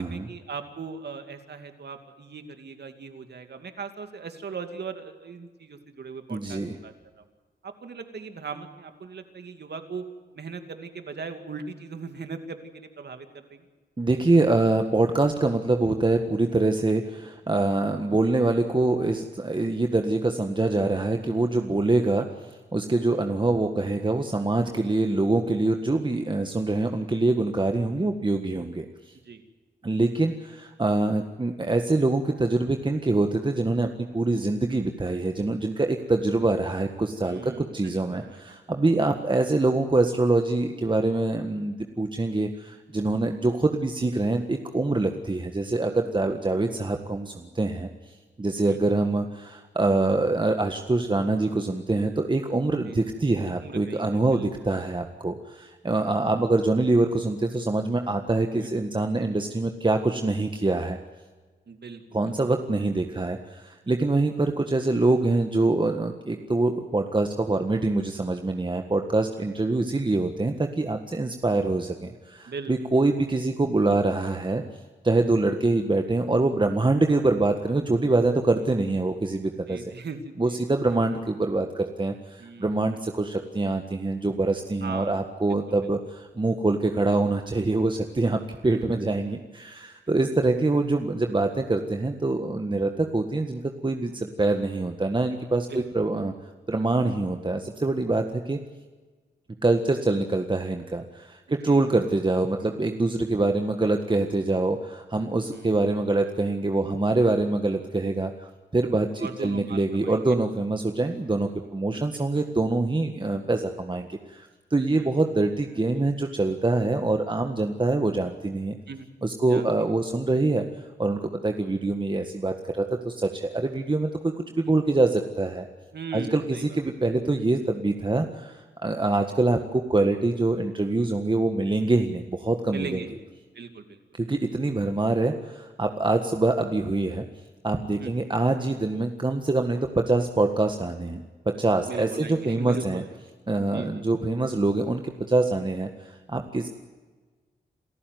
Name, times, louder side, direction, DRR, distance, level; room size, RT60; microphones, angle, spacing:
voice 1, 0.0-7.3 7.6-10.0 10.3-13.6 29.2-29.4 29.8-30.0 37.2-38.6 48.7-48.9 52.9-53.0 53.6-54.5 58.6-58.8 61.7-62.0 72.5-72.9 78.5-78.7 79.7-80.6 82.4-82.8 84.8-85.2 85.5-85.6 88.7-88.8 95.7-95.9 101.6-101.9 105.3-105.8 109.2-110.3 111.9-112.4 115.0-115.1 118.9-119.1 119.5-119.9 124.4-124.6 125.9-126.8 132.7-133.3 133.5-134.0 138.0-138.2 141.9-143.1 143.5-143.9, right 5 dB, 70° right, 7 dB, 2.6 m, -39 dB
voice 2, 6.3-6.8 14.0-29.1 29.8-47.9 48.4-61.0 62.1-74.6 75.0-79.9 80.4-96.3 96.7-98.6 99.6-118.8 119.2-125.7 126.1-133.0 134.1-137.2 137.6-141.2 141.5-143.0 143.5-146.7, right 2 dB, 25° right, 5 dB, 1.6 m, -25 dB
27.5 x 14.0 x 9.5 m, 1.4 s
cardioid pair, 70°, 18 cm